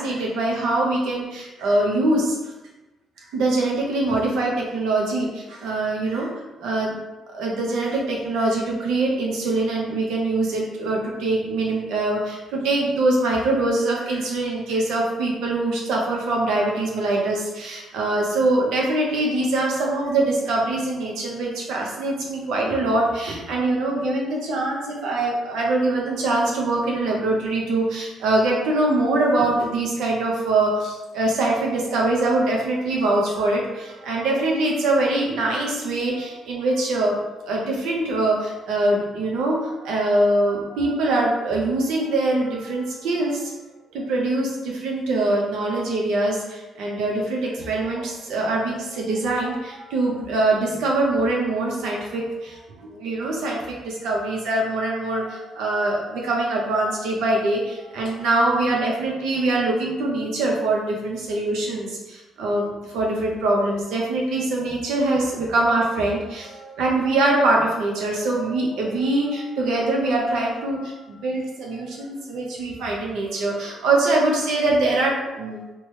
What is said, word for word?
stated by how we can uh, use the genetically modified technology, uh, you know uh, uh, the genetic technology to create insulin, and we can use it uh, to take min- uh, to take those micro doses of insulin in case of people who suffer from diabetes mellitus. Uh, so definitely these are some of the discoveries in nature which fascinates me quite a lot. And you know, given the chance, if i i were given the chance to work in a laboratory to uh, get to know more about these kind of uh, uh, scientific discoveries, I would definitely vouch for it. And definitely it's a very nice way in which uh, uh, different uh, uh, you know uh, people are uh, using their different skills to produce different uh, knowledge areas, and uh, different experiments uh, are being s- designed to uh, discover more and more scientific, you know scientific discoveries are more and more uh, becoming advanced day by day. And now we are definitely we are looking to nature for different solutions, um, for different problems, definitely. So nature has become our friend, and we are part of nature. So we we together we are trying to build solutions which we find in nature. Also, I would say that there are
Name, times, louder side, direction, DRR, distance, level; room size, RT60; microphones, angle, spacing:
voice 1, 0.0-2.4 3.3-6.3 6.6-6.9 7.3-37.2 37.5-43.5 43.9-75.6, right 2 dB, 85° right, -2 dB, 0.7 m, -23 dB
3.0 x 2.1 x 3.2 m, 1.1 s
cardioid pair, 90°, 0 cm